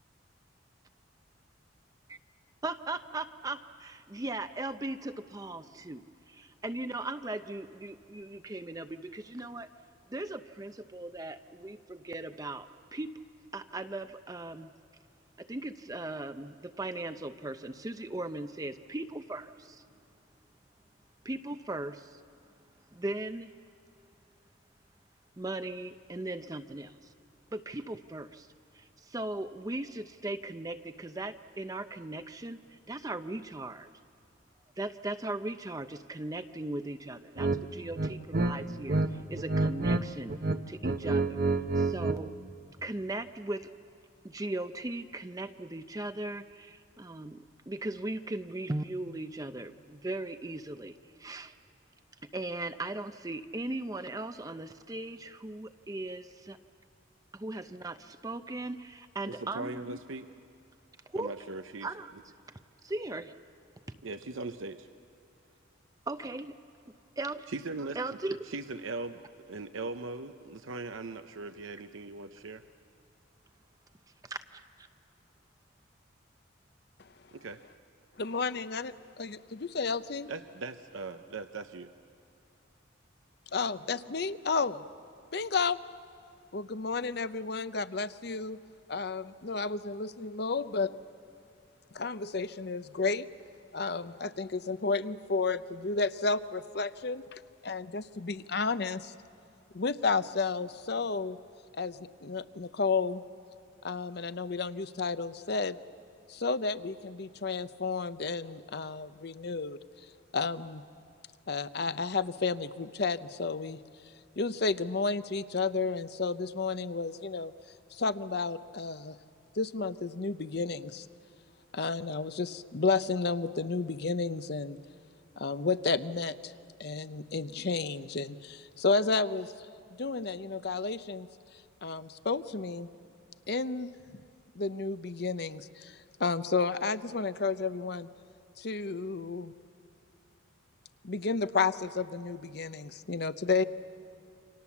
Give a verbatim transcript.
Yeah, L B took a pause too. And you know, I'm glad you, you, you, you came in, L B, because you know what? There's a principle that we forget about. People, I, I love, um, I think it's um, the financial person, Susie Orman says, people first. People first, then money, and then something else. But people first. So we should stay connected because that in our connection, that's our recharge. That's that's our recharge, is connecting with each other. That's what G O T provides here, is a connection to each other. So connect with G O T, connect with each other, um, because we can refuel each other very easily. And I don't see anyone else on the stage who is who has not spoken. And is Latoya um, to speak? I'm not sure if she's. I don't see her. Yeah, she's on the stage. Okay. L she's in L T? She's in L in L mode. Latoya, I'm not sure if you had anything you want to share. Okay. Good morning. I didn't, uh, did you say L T? That, that's uh that that's you. Oh, that's me? Oh, bingo. Well, good morning, everyone. God bless you. Um, no, I was in listening mode, but conversation is great. Um, I think it's important for to do that self-reflection and just to be honest with ourselves. So, as N Nicole, um, and I know we don't use titles, said, so that we can be transformed and uh, renewed. Um, uh, I, I have a family group chat, and so we usually say good morning to each other. And so this morning was, you know, I was talking about uh, this month is new beginnings. And I was just blessing them with the new beginnings and um, what that meant and, and change. And so as I was doing that, you know, Galatians um, spoke to me in the new beginnings. Um, so I just want to encourage everyone to begin the process of the new beginnings. You know, today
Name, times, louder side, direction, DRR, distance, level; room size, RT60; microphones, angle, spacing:
voice 1, 2.6-9.7 10.1-12.7 12.9-13.1 13.5-14.7 15.4-19.8 21.2-22.2 22.9-23.5 25.4-27.1 27.5-28.5 28.7-33.9 34.8-40.3 40.7-41.4 41.8-42.3 42.8-43.7 44.2-51.6 52.2-56.6 57.3-59.8 61.1-61.4 61.8-62.1 62.8-63.3 66.1-66.6 67.2-67.5 67.9-68.4 74.2-74.9, right 2 dB, 20° right, 9 dB, 0.6 m, -38 dB
sound 1, 37.4-37.6 38.0-39.1 39.4-40.0 40.3-42.2, right 2 dB, 50° right, 0.9 m, -28 dB
voice 2, 59.3-60.3 61.2-61.9 64.0-64.9 67.5-68.0 68.4-69.2 69.5-72.6 77.3-77.6 80.3-81.9, right 3 dB, 85° right, 9 dB, 0.8 m, -39 dB
voice 3, 78.2-80.3 83.5-84.8 85.3-85.8 86.5-88.6 88.9-91.0 91.9-93.3 93.7-99.1 99.7-101.4 101.8-103.2 103.8-105.8 106.3-109.8 110.3-110.8 111.5-113.8 114.4-117.5 117.9-119.2 119.6-121.1 121.7-124.8 125.4-129.5 130.0-131.3 131.8-132.9 133.5-133.9 134.5-138.1 138.6-139.5 141.0-143.6, left 4 dB, 55° left, 13 dB, 0.7 m, -32 dB
29.0 x 26.0 x 7.2 m, 2.6 s
head